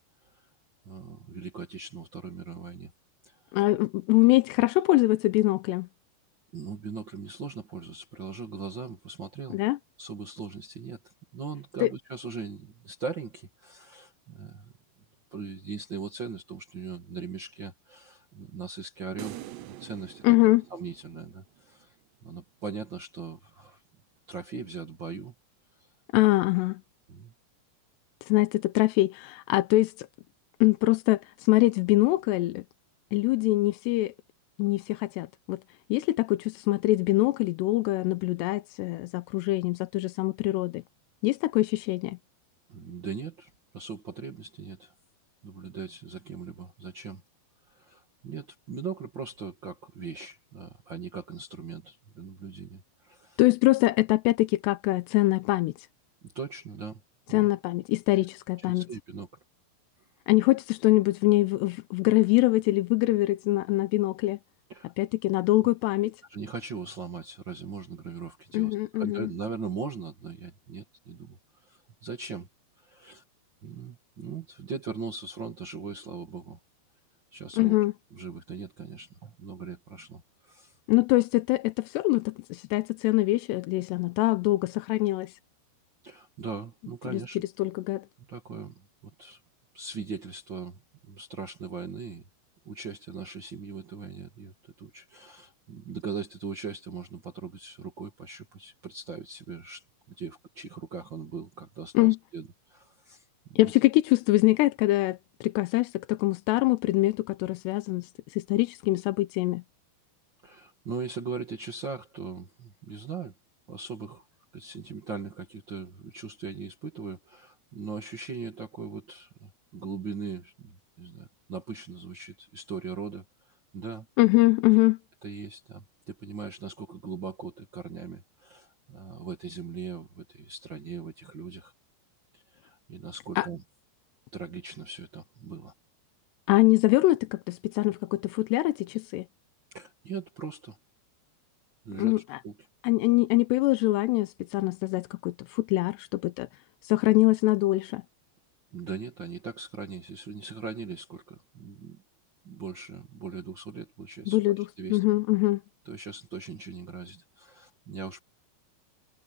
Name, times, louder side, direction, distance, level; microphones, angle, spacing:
voice 1, 0.8-2.9 3.2-3.6 6.5-9.6 10.0-14.7 15.3-20.2 20.7-21.9 22.2-23.8 24.3-25.3 25.8-25.9 27.1-27.3 42.7-44.9 45.4-47.2 47.7-53.4 56.2-57.0 57.3-57.5 58.1-58.2 58.6-59.3 64.7-64.9 66.3-72.5 72.8-73.2 73.6-76.6 77.3-77.8 78.1-80.8 86.0-87.4 88.3-89.4 89.7-92.2 92.6-103.2 103.5-103.7 110.4-113.3 113.7-114.2 114.5-124.1 125.2-131.7 132.3-133.6 134.3-135.7 139.7-140.8 141.8-142.6 148.7-152.0 152.4-155.0 155.8-158.2, right 5 dB, 55° right, 1.3 m, -40 dB
voice 2, 3.5-5.9 9.5-9.8 11.8-11.9 20.2-20.6 26.1-26.8 28.2-30.1 30.6-32.6 33.1-34.1 34.6-35.6 35.9-40.8 41.2-42.2 53.4-55.7 57.3-58.8 60.3-64.4 65.0-66.2 68.5-69.3 77.6-77.9 80.9-85.3 87.1-87.2 87.6-88.0 101.9-102.2 103.6-109.6 124.2-125.0 133.4-133.5 136.5-139.3 142.0-142.4 142.8-146.5 146.8-148.0 154.3-155.6, left 19 dB, 80° left, 2.8 m, -24 dB
sound 1, 19.2-21.6, right 14 dB, 80° right, 3.1 m, -44 dB
omnidirectional pair, 5.1 m